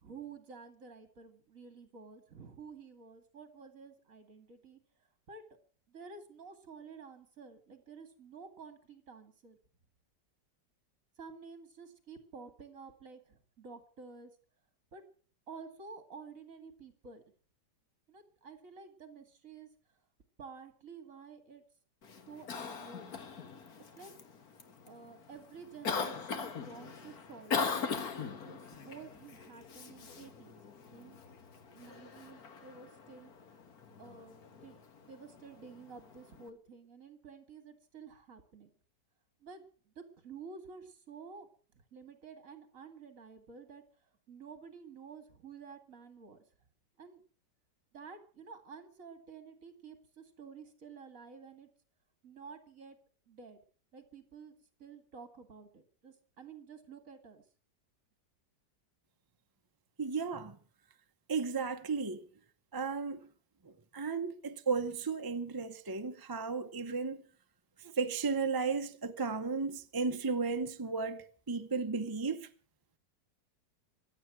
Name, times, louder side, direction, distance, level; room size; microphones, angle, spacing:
voice 1, 0.0-4.8 5.3-5.4 5.9-9.6 11.2-14.3 14.9-15.0 15.5-17.2 18.1-19.7 20.4-21.6 22.3-23.1 23.9-24.1 24.8-28.0 28.4-30.6 30.9-31.2 31.7-33.3 34.0-38.7 39.4-41.5 41.9-46.4 47.0-47.2 47.9-51.7 52.2-53.0 53.3-53.6 53.9-54.5 54.8-57.4, right 5 dB, 50° right, 2.4 m, -51 dB
Cough, 22.0-36.5, left 5 dB, 60° left, 1.9 m, -41 dB
voice 2, 60.0-60.6 61.3-62.2 62.7-63.3 63.6-67.2 67.8-72.5, right 4 dB, 25° right, 0.5 m, -34 dB
24.0 x 8.6 x 6.1 m
omnidirectional pair, 1.9 m